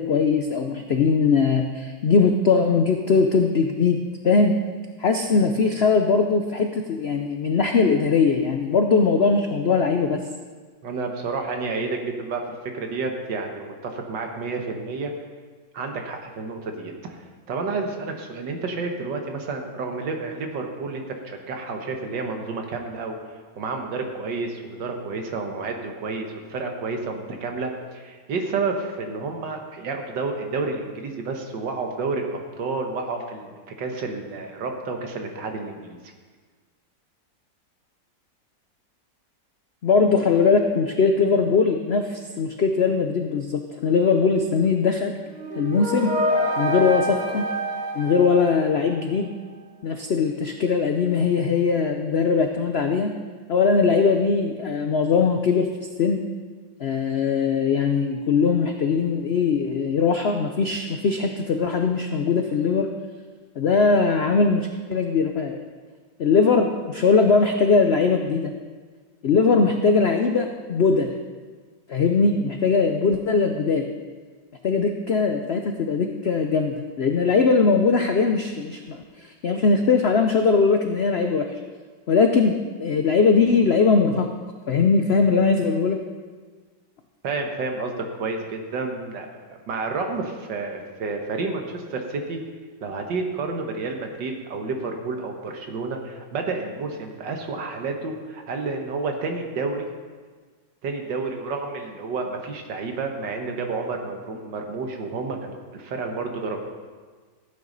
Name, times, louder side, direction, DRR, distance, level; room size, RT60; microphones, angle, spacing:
voice 1, 0.0-4.5 5.0-10.2 39.8-45.1 45.6-46.1 46.6-47.4 47.9-49.3 49.8-53.1 53.5-55.7 56.0-56.2 56.8-62.9 63.6-65.6 66.2-68.5 69.2-71.1 71.9-73.9 74.6-79.0 79.4-81.5 82.1-84.3 84.7-86.0, left 4 dB, 75° left, 5 dB, 0.5 m, -20 dB
voice 2, 10.8-12.4 12.7-15.1 15.7-17.2 17.5-23.2 23.6-36.0 87.2-87.9 88.2-92.4 92.8-99.9 100.8-106.6, right 4 dB, 80° right, 3 dB, 1.9 m, -30 dB
sound 1, 45.3-49.2, equal, 35° right, 0.7 m, -27 dB
15.0 x 9.0 x 4.0 m, 1.5 s
omnidirectional pair, 1.9 m